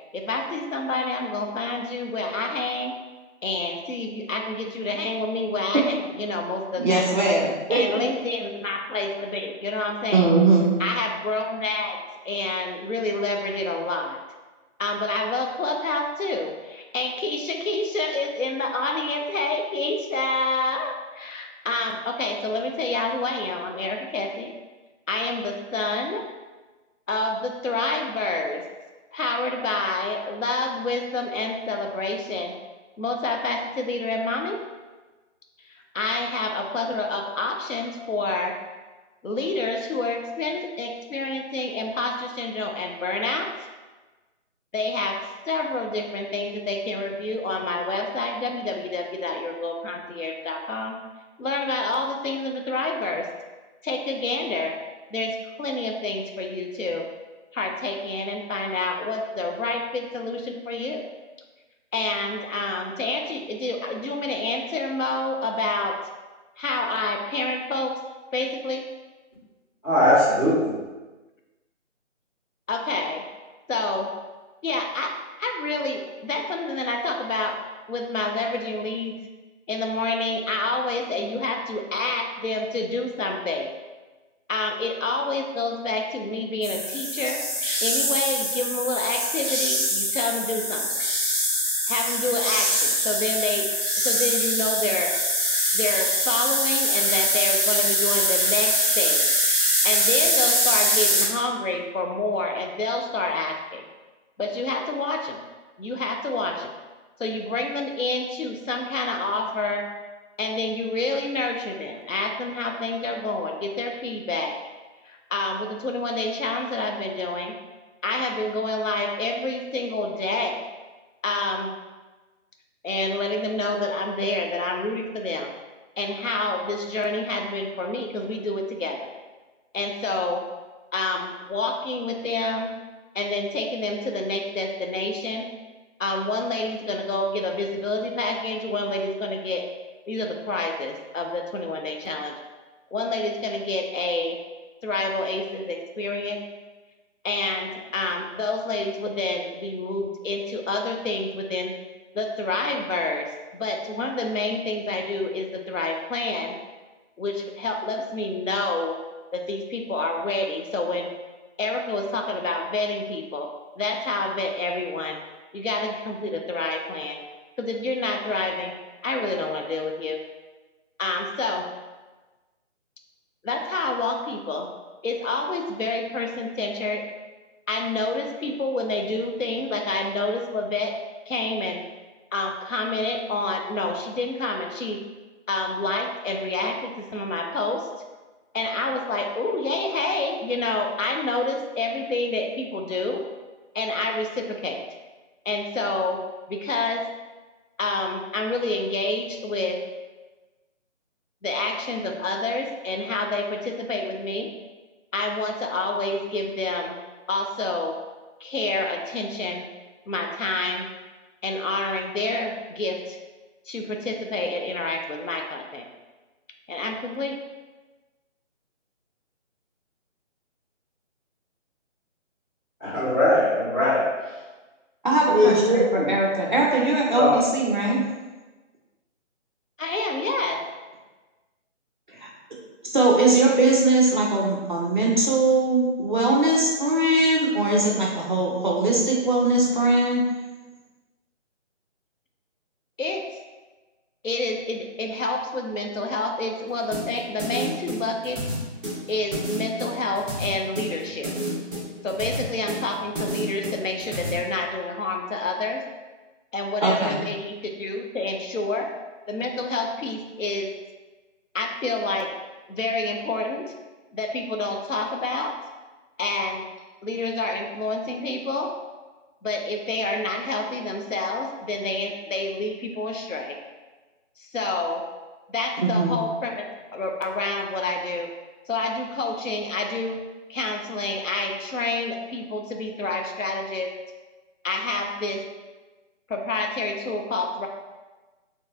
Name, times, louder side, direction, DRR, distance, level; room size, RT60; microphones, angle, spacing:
voice 1, 0.1-2.9 3.4-7.1 7.7-10.3 10.8-12.0 12.2-14.2 14.8-24.5 25.1-26.2 27.1-28.6 29.1-32.5 33.0-34.6 35.7-38.5 39.2-43.5 44.7-45.2 45.5-50.9 51.4-53.3 53.8-54.8 55.1-57.1 57.5-61.0 61.9-66.0 66.6-67.9 68.3-68.8 72.7-73.2 73.7-74.1 74.6-75.1 75.4-77.6 77.9-79.1 79.7-83.7 84.5-87.4 87.8-91.0 91.9-93.7 94.0-95.1 95.7-99.3 99.8-103.8 104.4-105.4 105.8-106.7 107.2-109.9 110.4-114.5 115.0-117.5 118.0-120.6 121.2-121.7 122.8-125.5 126.0-129.1 129.7-130.4 130.9-132.7 133.1-135.5 136.0-139.7 140.1-142.3 142.9-144.4 144.8-146.4 147.2-151.7 152.1-153.3 153.5-156.5 157.2-159.0 159.3-161.1 161.6-163.5 163.8-165.2 165.5-167.2 167.6-168.7 169.0-170.2 171.0-171.7 173.4-174.7 175.0-177.0 177.7-181.0 181.3-181.8 182.3-185.0 185.5-187.9 188.5-193.2 193.7-194.8 195.5-196.2 196.5-197.0 197.8-199.8 201.4-204.5 205.1-207.0 207.3-208.0 208.4-209.6 210.1-210.8 211.4-213.2 213.7-215.9 216.7-217.4 229.8-230.7 243.0-243.2 244.2-248.4 249.1-251.3 252.0-255.8 256.5-258.9 259.3-260.7 261.5-262.3 262.7-263.6 264.1-265.5 266.2-266.6 267.0-268.7 269.4-273.6 274.4-275.0 275.5-276.7 276.9-278.3 278.7-280.2 280.5-283.9 284.6-285.4 286.3-287.7, left 3 dB, 85° left, 3 dB, 0.7 m, -28 dB
voice 2, 6.8-7.8 10.1-10.7 225.0-228.0 232.1-232.3 232.8-240.2 256.8-257.2 275.8-276.2, right 2 dB, 40° right, -3 dB, 0.6 m, -20 dB
voice 3, 69.8-70.7 222.8-224.0 225.3-226.1 227.2-227.3, left 1 dB, 15° left, -15 dB, 1.5 m, -20 dB
sound 1, 86.6-101.2, equal, 35° left, 1.1 m, -23 dB
sound 2, 246.9-254.3, right 1 dB, 10° right, 0.8 m, -31 dB
4.3 x 3.0 x 2.4 m, 1.2 s
figure-of-eight pair, 160°, 38 cm